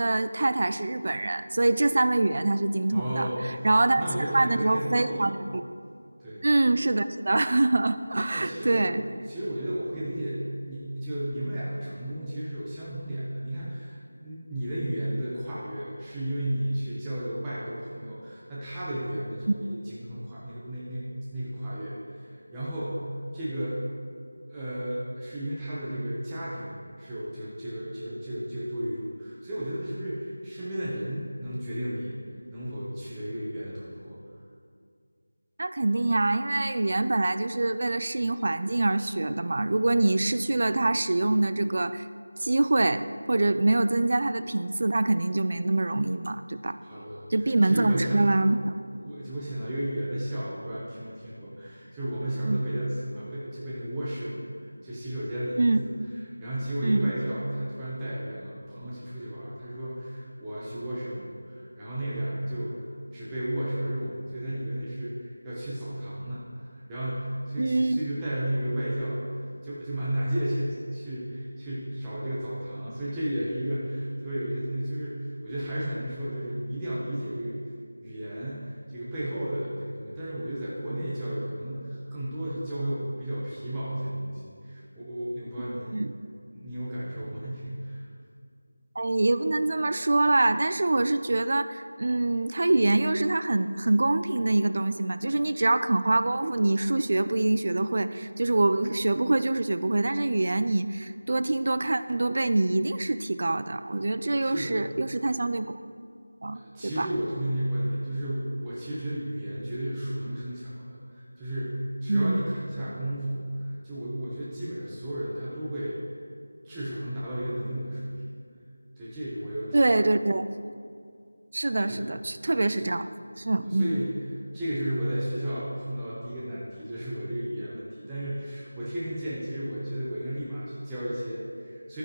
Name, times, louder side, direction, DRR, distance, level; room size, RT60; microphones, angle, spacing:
voice 1, 0.0-3.3 3.6-5.6 6.4-9.0 19.5-19.6 35.6-42.1 42.4-46.8 47.3-48.7 52.4-52.6 55.6-55.8 56.8-57.1 67.6-68.0 85.7-86.1 89.0-105.7 106.4-107.1 112.1-112.4 119.7-120.4 121.5-123.1 123.4-123.9, right 2 dB, 45° right, 12 dB, 0.4 m, -25 dB
voice 2, 2.9-5.3 6.2-6.5 8.3-23.0 23.3-23.8 24.5-32.2 32.5-34.2 46.8-48.2 48.9-55.7 56.4-62.7 63.1-77.6 78.0-86.0 86.5-88.0 104.4-104.8 106.5-116.0 116.6-118.1 119.0-120.1 121.8-122.1 122.7-123.0 123.6-124.1 124.5-132.0, right 1 dB, 10° right, -9 dB, 1.1 m, -33 dB
11.0 x 9.7 x 3.1 m, 2.2 s
figure-of-eight pair, 170°, 0 cm